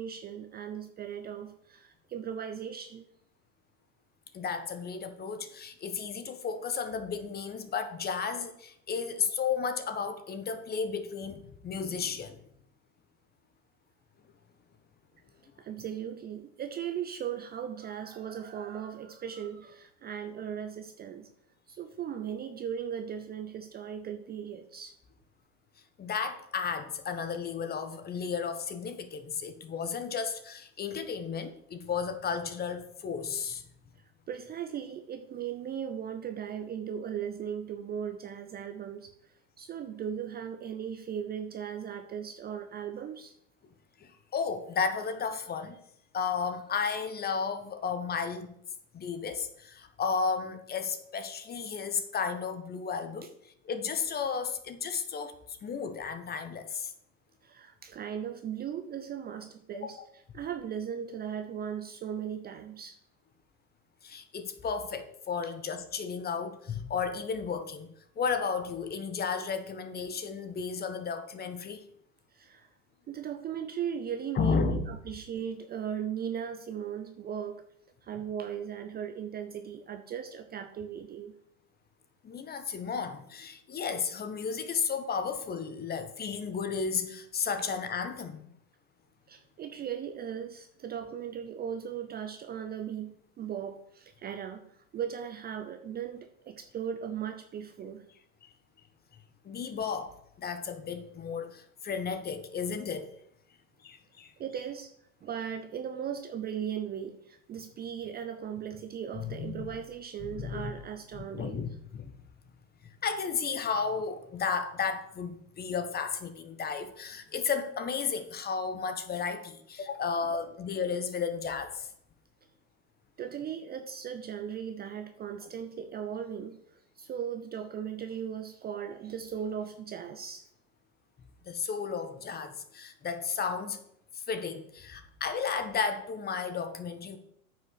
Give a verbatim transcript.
and the spirit of improvisation. That's a great approach. It's easy to focus on the big names, but jazz is so much about interplay between musicians. Absolutely. It really showed how jazz was a form of expression and a resistance. So, for many during a different historical periods. That adds another level of layer of significance. It wasn't just entertainment, it was a cultural force. Precisely, it made me want to dive into a listening to more jazz albums. So, do you have any favorite jazz artists or albums? Oh, that was a tough one. Um, I love uh, Miles Davis, um, especially his kind of blue album. It just so it's just so smooth and timeless. Kind of Blue is a masterpiece. I have listened to that one so many times. It's perfect for just chilling out or even working. What about you? Any jazz recommendations based on the documentary? The documentary really made me appreciate uh, Nina Simone's work. Her voice and her intensity are just uh, captivating. Nina Simone. Yes, her music is so powerful. Like Feeling Good is such an anthem. It really is. The documentary also touched on the bebop era, which I haven't explored uh, much before. Bebop, that's a bit more frenetic, isn't it? It is, but in the most brilliant way. The speed and the complexity of the improvisations are astounding. I can see how that that would be a fascinating dive. It's a, amazing how much variety uh, there is within jazz. Totally, it's a genre that constantly evolving. So the documentary was called The Soul of Jazz. The soul of jazz. That sounds fitting. I will add that to my documentary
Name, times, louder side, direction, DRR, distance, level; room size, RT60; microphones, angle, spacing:
voice 1, 0.0-3.1 15.6-21.3 21.7-25.0 34.0-43.3 57.4-60.0 60.3-63.0 72.3-72.7 73.1-77.6 78.0-81.3 89.3-98.1 104.4-104.9 105.2-111.6 123.2-130.5, right 8 dB, 20° right, 8 dB, 0.6 m, -38 dB
voice 2, 4.3-12.4 26.0-33.6 44.0-45.8 46.1-48.6 48.9-53.3 53.6-56.9 59.7-60.0 64.0-67.9 68.2-71.8 74.3-74.9 82.2-88.4 99.4-103.1 103.8-104.3 109.2-109.7 110.2-110.7 111.1-112.1 112.8-121.9 131.4-133.8 134.1-137.2, left 5 dB, 20° left, 9 dB, 1.2 m, -33 dB
9.3 x 5.6 x 6.5 m, 0.72 s
hypercardioid pair, 105°, 43 cm